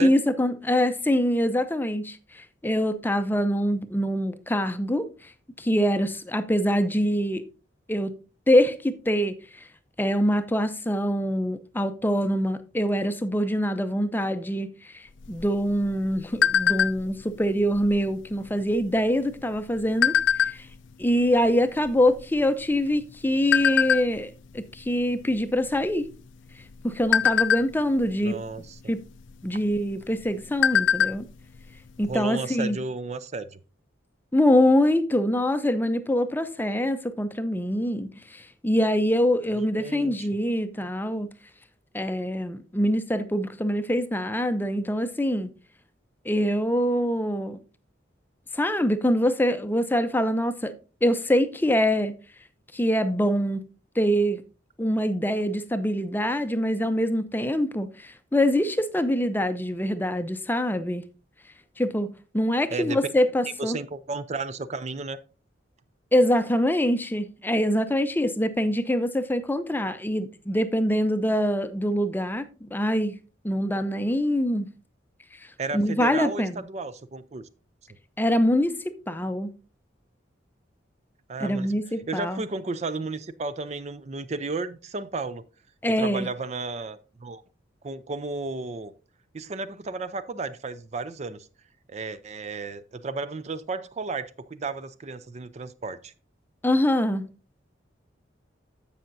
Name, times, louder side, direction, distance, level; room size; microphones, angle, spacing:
voice 1, 0.0-5.3 5.6-7.4 7.9-8.2 8.5-9.7 10.0-20.7 21.0-26.1 26.8-28.4 28.9-29.0 29.4-31.3 32.0-32.8 34.3-41.3 41.9-45.5 46.2-47.6 48.5-50.7 51.0-52.1 52.7-53.7 54.0-54.4 54.8-61.0 61.8-63.8 66.1-73.2 73.4-74.7 75.7-76.6 78.2-79.5 81.4-82.4 85.8-86.3 96.6-97.3, equal, 10° left, 0.5 m, -24 dB
sound 1, 15.2-17.2 17.7-18.0 18.2-18.6 19.3-20.9 21.5-21.6 21.8-23.0 23.5-24.0 24.5-24.8 25.1-25.3 25.7-26.3 26.7-28.1 29.2-29.3 29.8-29.9 30.2-31.3 31.5-31.6 32.0-32.1, left 8 dB, 85° left, 0.5 m, -22 dB
voice 2, 28.2-28.8 32.1-33.6 39.5-40.3 62.7-63.0 63.4-65.2 75.6-77.4 81.3-81.7 82.1-85.4 86.0-87.4 87.8-88.9 89.3-91.5 91.9-96.1, right 3 dB, 35° right, 0.5 m, -33 dB
15.0 x 5.7 x 2.6 m
head